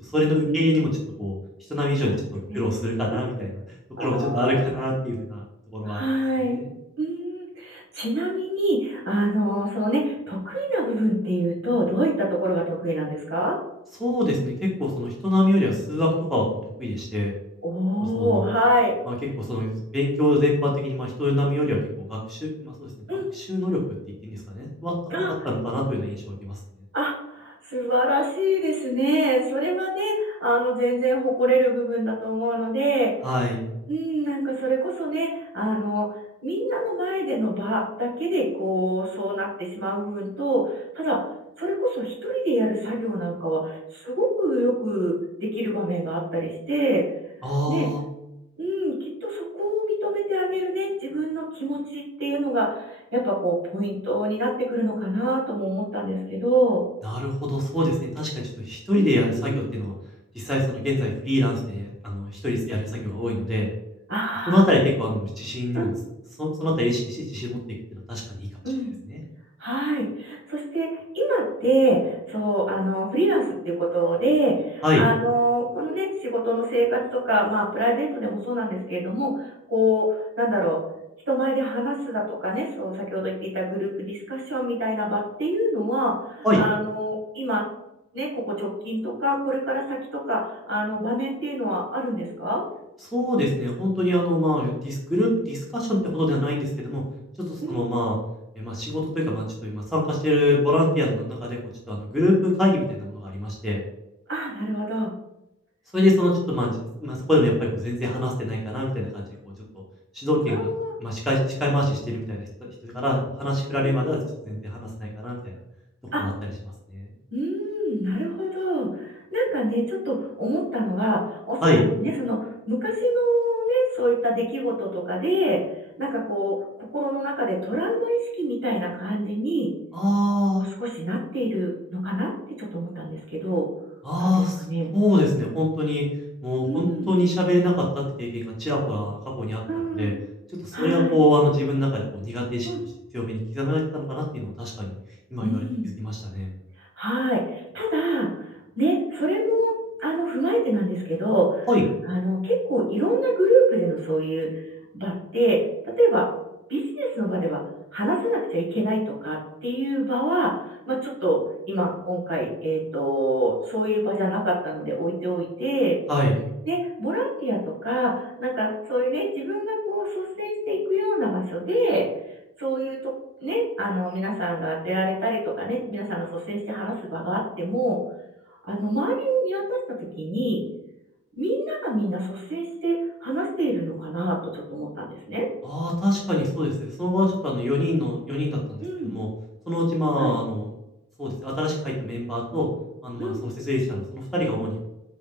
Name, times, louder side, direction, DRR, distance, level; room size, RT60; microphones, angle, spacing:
voice 1, 0.1-0.9 1.2-1.4 1.7-3.5 4.0-5.4 5.7-6.0 6.5-6.7 14.0-16.4 16.8-17.3 18.1-18.5 19.1-21.8 22.1-22.9 23.3-23.8 24.2-24.9 25.4-26.6 33.2-33.6 47.4-48.0 57.0-58.3 58.6-59.9 60.3-63.7 64.5-65.9 66.4-67.6 68.1-68.5 69.1-69.2 74.8-75.0 86.4-86.6 93.1-97.0 97.4-98.2 98.6-101.6 101.9-103.8 105.9-109.2 110.1-110.7 111.0-112.4 112.8-114.2 114.4-115.5 116.2-116.3 116.9-117.0 121.6-121.8 129.9-130.6 134.0-134.5 134.9-136.0 136.4-139.6 140.0-140.1 140.6-142.7 143.1-144.9 145.3-145.7 146.0-146.5 151.7-151.8 166.1-166.3 185.6-189.3 189.7-190.7 191.2-192.7 193.0-194.8, left 1 dB, ahead, -5 dB, 0.7 m, -24 dB
voice 2, 2.5-2.8 3.1-3.2 4.0-4.6 5.8-6.6 7.0-13.5 17.6-18.9 23.1-23.2 25.1-25.3 26.9-33.1 33.9-36.1 36.4-41.2 41.6-47.0 47.7-47.9 48.6-56.8 58.9-59.6 64.1-64.6 65.7-65.9 68.6-68.9 69.6-80.8 81.3-87.6 88.1-92.6 97.6-97.9 104.3-105.1 110.5-110.9 113.8-113.9 116.1-116.2 117.3-125.6 126.0-129.7 130.5-132.3 132.6-133.7 134.2-134.9 136.7-137.1 139.7-140.1 140.7-141.2 142.6-142.8 145.4-145.9 146.8-151.7 152.1-156.3 156.7-157.6 157.9-166.0 166.6-172.1 172.6-173.1 173.4-178.0 178.5-180.6 181.4-185.5 188.8-189.1 190.2-190.4 193.2-193.4, right 1 dB, 70° right, -2 dB, 1.4 m, -25 dB
4.0 x 2.3 x 3.5 m, 0.86 s
head